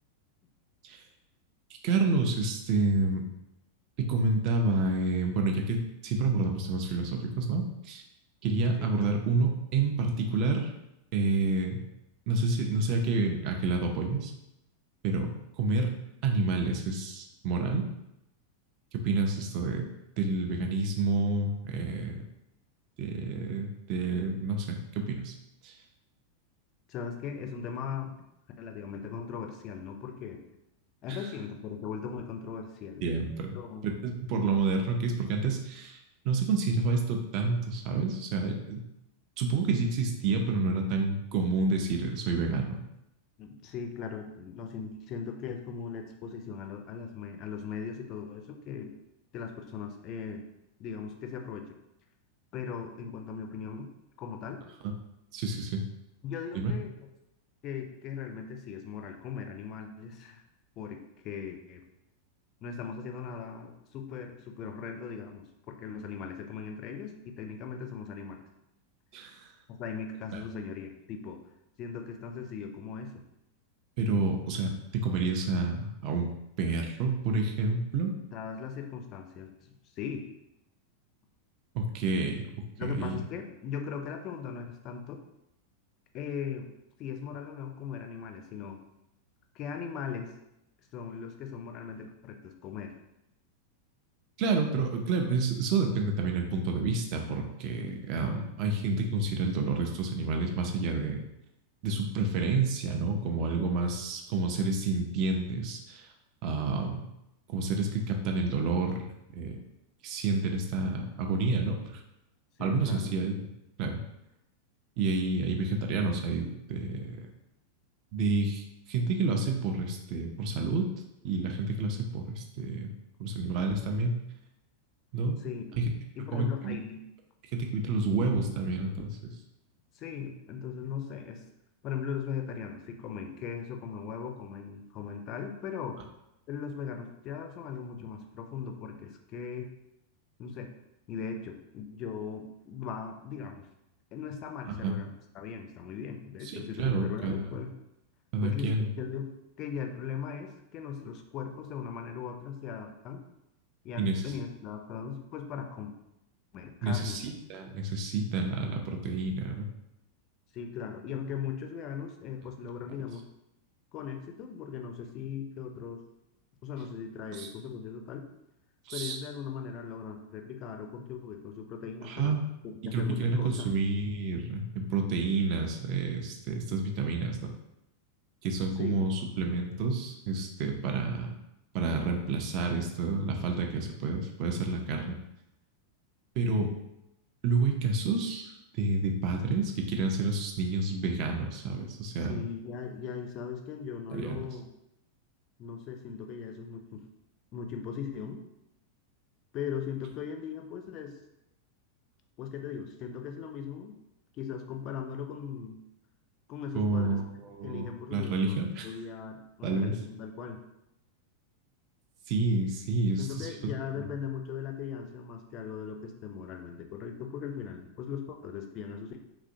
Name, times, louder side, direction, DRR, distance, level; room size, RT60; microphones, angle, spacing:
voice 1, 1.8-3.2 4.0-8.0 8.4-10.7 11.1-11.8 12.3-14.3 15.0-15.9 16.2-17.9 18.9-19.9 20.2-22.2 23.0-25.3 25.6-25.8 31.1-31.2 33.0-33.6 33.8-38.8 39.4-42.8 55.3-55.8 56.5-56.7 69.1-69.5 70.3-70.4 74.0-76.3 76.6-78.1 81.7-82.5 82.8-83.2 94.4-101.2 101.8-106.1 106.4-107.0 107.5-109.1 109.3-109.6 110.0-112.0 112.6-113.3 113.8-114.0 115.0-117.2 118.1-120.9 121.2-122.9 123.2-124.2 125.1-125.4 125.7-125.9 126.3-126.7 127.5-129.3 144.7-144.9 146.4-147.4 148.3-148.9 154.0-154.3 156.8-159.7 167.3-167.5 168.9-169.2 172.0-172.4 172.9-177.4 178.4-181.3 181.7-185.2 186.4-186.7 187.4-192.4 194.1-194.4 206.7-208.9 209.6-210.0 212.3-213.5 213.9-214.1, right 3 dB, 40° right, 3 dB, 0.4 m, -29 dB
voice 2, 26.9-28.2 28.6-30.4 31.0-33.1 33.5-33.9 43.4-48.9 49.3-50.5 50.8-51.8 52.5-53.9 54.2-54.6 56.2-56.9 57.6-60.4 60.8-61.8 62.6-68.4 69.7-71.4 71.8-73.2 78.3-80.3 82.8-85.2 86.1-86.7 87.0-88.8 89.5-90.3 90.9-93.0 112.6-113.1 125.4-125.7 126.2-127.0 129.9-131.4 131.8-136.0 136.5-139.7 140.4-140.7 141.1-143.7 144.1-147.7 148.4-149.3 149.6-153.2 153.8-155.9 156.5-157.2 160.5-163.3 163.9-166.0 166.6-168.2 168.9-172.4 172.6-173.7 178.8-179.0 186.5-186.8 192.3-194.7 195.6-197.1 197.5-198.4 199.5-201.2 202.4-204.0 204.4-205.8 206.5-210.7 213.2-219.2, left 7 dB, 35° left, 4 dB, 0.4 m, -39 dB
2.9 x 2.5 x 2.6 m, 0.86 s
figure-of-eight pair, 90°, 0 cm